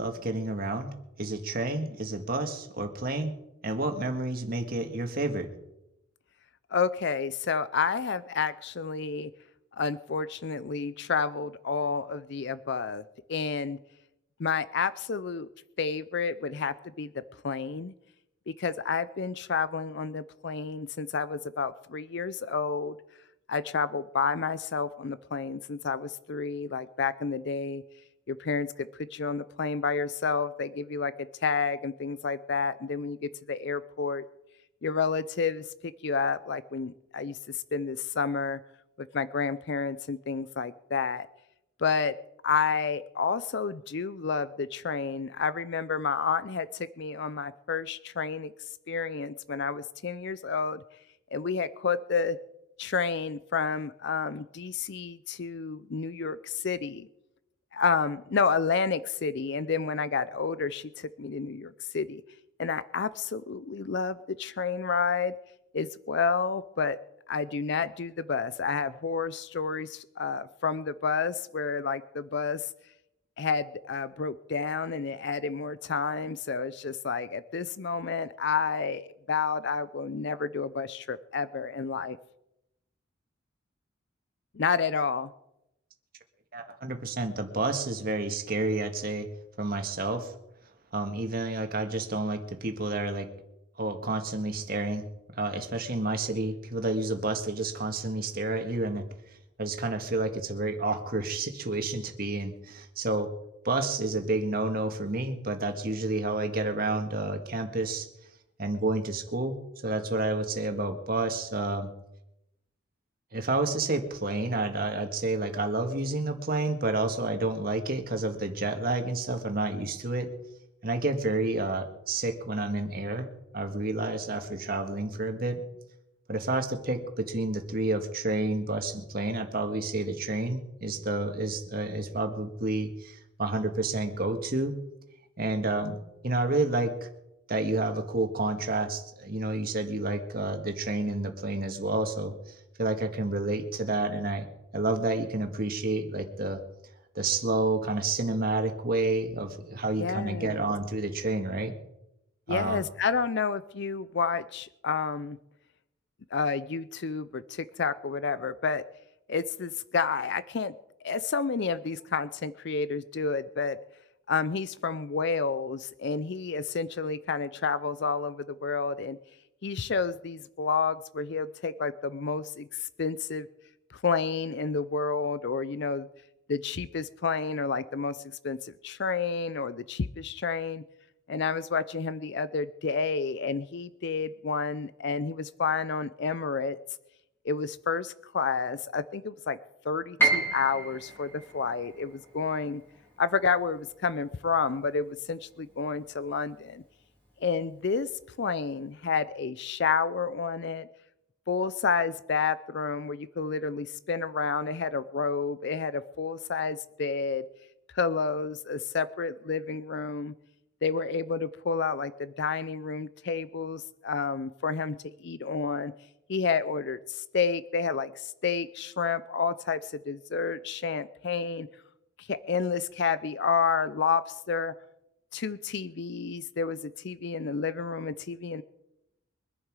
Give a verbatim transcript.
of getting around? Is it train, is it bus, or plane? And what memories make it your favorite? Okay, so I have actually, unfortunately, traveled all of the above. And my absolute favorite would have to be the plane because I've been traveling on the plane since I was about three years old. I traveled by myself on the plane since I was three. Like back in the day, your parents could put you on the plane by yourself. They give you like a tag and things like that. And then when you get to the airport, your relatives pick you up. Like when I used to spend this summer with my grandparents and things like that. But I also do love the train. I remember my aunt had took me on my first train experience when I was ten years old, and we had caught the train from um, D C to New York City. Um, no, Atlantic City. And then when I got older, she took me to New York City. And I absolutely love the train ride as well, but I do not do the bus. I have horror stories uh, from the bus where like the bus had uh, broke down and it added more time. So it's just like at this moment, I vowed I will never do a bus trip ever in life. Not at all. Yeah, one hundred percent. The bus is very scary, I'd say, for myself. Um, even like I just don't like the people that are like oh constantly staring. Uh, especially in my city, people that use the bus, they just constantly stare at you, and it, I just kind of feel like it's a very awkward situation to be in. So bus is a big no-no for me, but that's usually how I get around uh, campus and going to school. So that's what I would say about bus. Um if I was to say plane, I'd, I- I'd say like I love using the plane, but also I don't like it because of the jet lag and stuff. I'm not used to it. And I get very uh, sick when I'm in air. I've realized after traveling for a bit. But if I was to pick between the three of train, bus, and plane, I'd probably say the train is the is uh, is probably one hundred percent go to. And um, you know, I really like that you have a cool contrast. You know, you said you like uh, the train and the plane as well, so I feel like I can relate to that. And I I love that you can appreciate like the the slow kind of cinematic way of how you kind of get Yes. on through the train, right? Um, Yes. I don't know if you watch um uh, YouTube or TikTok or whatever, but it's this guy. I can't, eh, so many of these content creators do it, but um, he's from Wales and he essentially kind of travels all over the world. And he shows these vlogs where he'll take like the most expensive plane in the world, or, you know, the cheapest plane, or like the most expensive train, or the cheapest train. And I was watching him the other day, and he did one, and he was flying on Emirates. It was first class. I think it was like thirty-two hours for the flight. It was going, I forgot where it was coming from, but it was essentially going to London. And this plane had a shower on it, full size bathroom where you could literally spin around. It had a robe, it had a full size bed, pillows, a separate living room. They were able to pull out like the dining room tables um, for him to eat on. He had ordered steak. They had like steak, shrimp, all types of desserts, champagne, ca- endless caviar, lobster, two T Vs. There was a T V in the living room, a T V in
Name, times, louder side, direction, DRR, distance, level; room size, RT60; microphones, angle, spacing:
voice 1, 0.0-3.3 3.6-5.5 86.5-89.3 89.6-90.3 90.9-93.3 93.8-95.1 95.4-99.1 99.6-103.3 103.6-108.1 108.6-109.6 109.8-111.9 113.3-120.3 120.8-123.3 123.5-125.6 126.3-134.7 135.4-136.0 136.2-137.1 137.5-144.4 144.7-146.6 147.2-151.7 152.5-152.8, right 2 dB, 50° right, 5 dB, 1.8 m, -30 dB
voice 2, 6.7-9.3 9.7-13.0 13.3-13.8 14.4-15.5 15.8-17.9 18.6-23.0 23.5-27.8 28.3-34.2 34.8-35.6 36.0-38.6 39.0-41.3 41.8-42.1 42.4-48.5 48.9-50.8 51.3-52.4 52.8-57.1 57.7-62.2 62.6-65.3 65.7-67.0 67.3-72.7 73.4-82.2 84.5-85.3 150.0-150.6 152.5-155.4 156.3-158.8 159.3-160.7 161.0-163.8 164.3-169.2 169.6-173.5 173.9-176.1 176.5-178.2 178.4-180.8 181.3-186.8 187.4-189.6 189.8-192.8 193.2-196.8 197.4-198.1 198.4-200.9 201.5-207.4 207.9-210.3 210.8-215.9 216.3-221.7 222.2-224.7 225.3-228.6, left 5 dB, 60° left, 16 dB, 0.5 m, -30 dB
Piano, 190.2-196.1 196.5-197.6 198.0-198.1 198.8-199.2, right 3 dB, 10° left, 4.1 m, -32 dB
23.5 x 11.0 x 4.8 m, 0.86 s
head